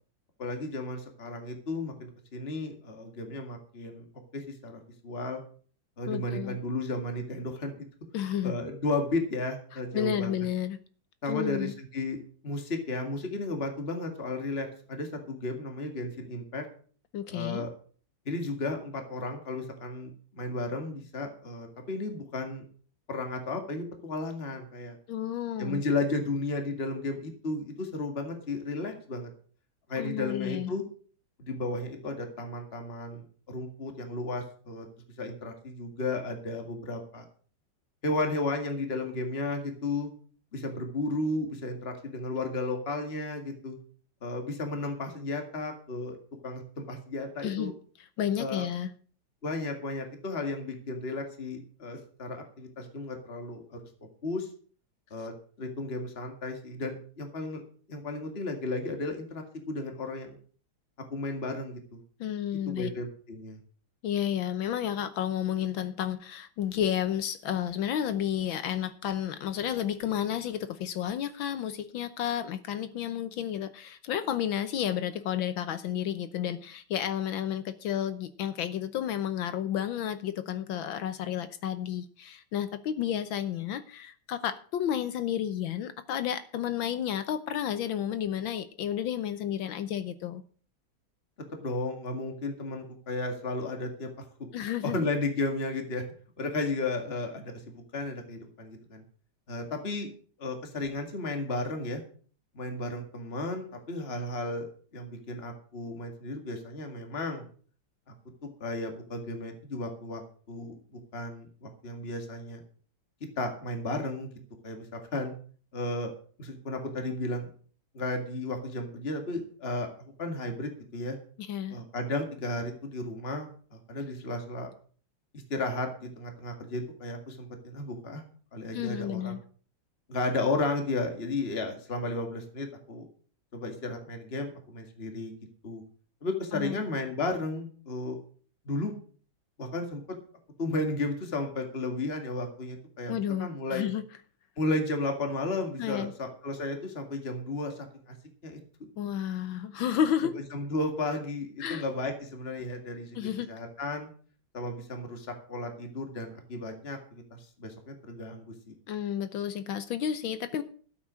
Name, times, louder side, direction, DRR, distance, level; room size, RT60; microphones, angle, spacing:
voice 1, 0.4-4.1 4.3-5.4 6.0-7.9 8.4-10.4 11.2-12.2 12.4-16.7 17.3-17.7 18.3-22.6 23.1-25.0 25.6-29.3 29.9-30.8 31.4-34.9 35.2-37.2 38.0-40.1 40.5-43.8 44.2-46.2 46.4-47.7 48.4-48.7 49.4-53.8 54.2-54.5 55.1-57.6 57.9-60.4 61.1-62.0 62.7-63.6 91.5-94.3 94.8-96.0 96.4-99.0 99.5-100.1 100.4-102.0 102.5-107.5 108.4-110.2 110.5-112.6 113.4-114.3 114.6-115.3 115.7-116.1 116.4-117.5 117.9-121.2 121.7-124.7 125.5-128.2 128.5-129.3 130.1-133.1 133.5-135.3 135.6-135.8 136.2-138.2 138.7-138.9 139.6-140.2 140.6-143.9 144.6-148.2 148.4-148.9 150.3-154.1 154.5-158.8, left 2 dB, 30° left, 4 dB, 2.2 m, -34 dB
voice 2, 6.1-6.6 8.1-8.6 9.9-10.8 11.3-11.7 17.1-17.6 25.1-25.8 30.0-30.7 47.4-47.7 48.2-48.9 62.2-62.9 64.0-90.4 94.5-95.1 121.4-121.7 128.7-129.4 136.5-136.8 143.1-144.0 145.8-146.1 149.0-150.3 151.6-151.8 153.1-153.5 158.9-160.6, left 10 dB, 75° left, 12 dB, 1.6 m, -31 dB
12.5 x 8.5 x 6.3 m, 0.44 s
omnidirectional pair, 2.2 m